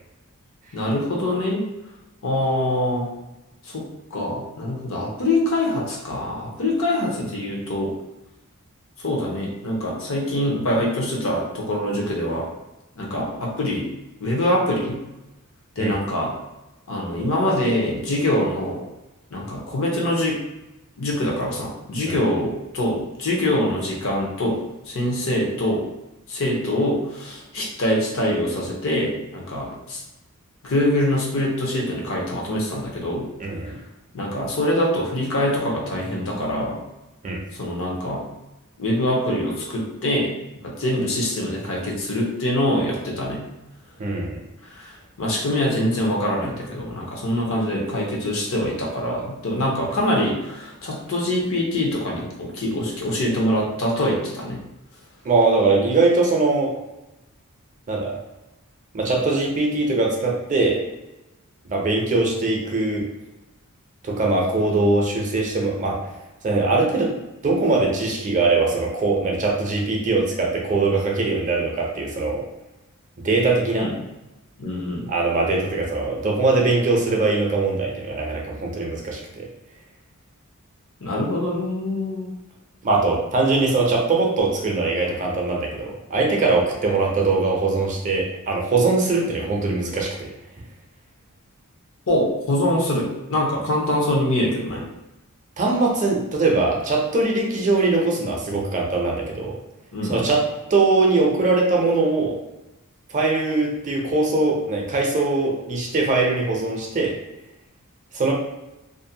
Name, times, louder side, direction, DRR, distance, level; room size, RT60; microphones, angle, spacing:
voice 1, 0.7-1.6 2.2-3.1 3.6-3.8 4.1-7.9 9.0-12.5 13.0-13.9 14.2-15.0 15.8-16.3 16.9-18.8 19.3-20.4 21.0-24.6 24.9-25.8 26.3-30.0 30.6-33.3 34.1-36.8 37.6-38.2 38.8-40.3 40.6-43.4 44.6-54.6 73.8-73.9 74.6-75.1 81.0-82.3 92.1-94.8 99.9-100.2, left 1 dB, 65° left, -2 dB, 0.7 m, -24 dB
voice 2, 33.4-33.8 37.2-37.4 44.0-44.4 55.2-56.7 57.9-58.1 58.9-60.8 61.7-63.1 64.0-66.0 66.4-67.1 67.4-72.4 73.2-73.9 75.1-79.5 82.8-90.3 95.6-99.6 100.0-102.4 103.1-107.1 108.1-108.3, right 3 dB, 35° right, -1 dB, 0.5 m, -21 dB
2.6 x 2.1 x 2.7 m, 0.96 s
head